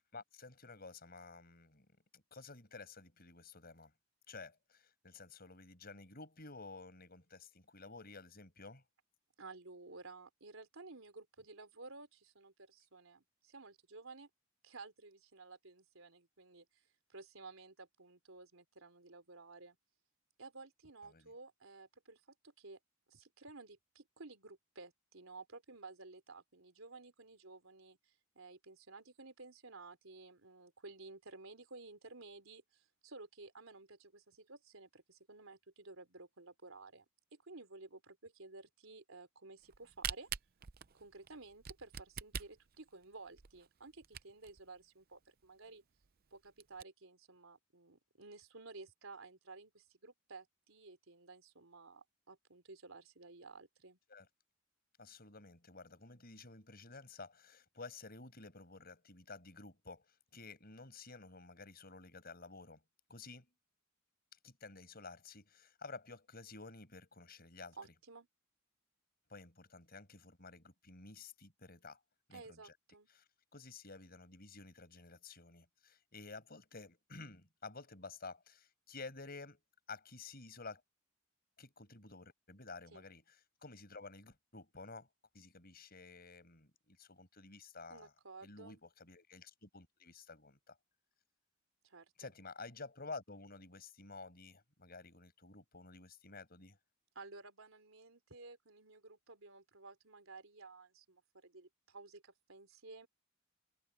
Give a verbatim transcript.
Ma senti una cosa, ma, mhmm, cosa ti interessa di più di questo tema? Cioè, nel senso, lo vedi già nei gruppi o nei contesti in cui lavori, ad esempio? Allora, in realtà nel mio gruppo di lavoro ci sono persone sia molto giovani che altre vicine alla pensione, che quindi prossimamente appunto smetteranno di lavorare. E a volte Ah, vedi. noto, ehm, proprio il fatto che si creano dei piccoli gruppetti, no, proprio in base all'età, quindi i giovani con i giovani, ehm, i pensionati con i pensionati, mhmm, quelli intermedi con gli intermedi, solo che a me non piace questa situazione perché secondo me tutti dovrebbero collaborare. E quindi volevo proprio chiederti, ehm, come si può fare concretamente per far sentire tutti coinvolti, anche chi tende a isolarsi un po', perché magari può capitare che insomma, mhmm, nessuno riesca a entrare in questi gruppetti e tenda insomma, appunto, a isolarsi dagli altri. Certo, assolutamente. Guarda, come ti dicevo in precedenza, può essere utile proporre attività di gruppo che non siano magari solo legate al lavoro. Così chi tende a isolarsi avrà più occasioni per conoscere gli altri. Ottimo. Poi è importante anche formare gruppi misti per età nei Eh, progetti, esatto. così si evitano divisioni tra generazioni. E a volte, a volte basta chiedere a chi si isola che contributo vorrebbe dare o Sì, magari come si trova nel gruppo, no? Così si capisce mm, il suo punto di vista e lui d'accordo, può capire che il suo punto di vista conta. certo. Senti, ma hai già provato uno di questi modi, magari con il tuo gruppo, uno di questi metodi? Allora, banalmente con il mio gruppo abbiamo provato magari a, insomma, fare delle pause caffè insieme.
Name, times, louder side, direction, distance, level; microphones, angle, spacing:
voice 1, 0.1-1.9 2.1-3.9 4.3-8.8 21.0-21.3 54.1-54.3 55.0-62.8 63.1-63.5 64.4-67.8 69.3-72.0 72.3-72.7 73.1-79.6 79.9-80.8 81.6-85.1 85.3-88.1 88.4-90.8 92.2-96.8, left 3 dB, 50° left, 6.7 m, -52 dB
voice 2, 9.4-14.3 14.6-16.8 17.1-19.8 20.4-22.8 23.1-37.1 37.3-40.3 40.9-45.8 46.3-54.0 67.8-68.3 72.3-73.1 82.9-83.0 87.9-88.8 91.8-92.3 97.2-103.1, right 3 dB, 85° right, 3.6 m, -54 dB
Camera, 39.6-44.6 45.1-45.2 45.4-45.5 46.0-46.1 46.4-46.8, right 9 dB, 50° right, 0.6 m, -44 dB
head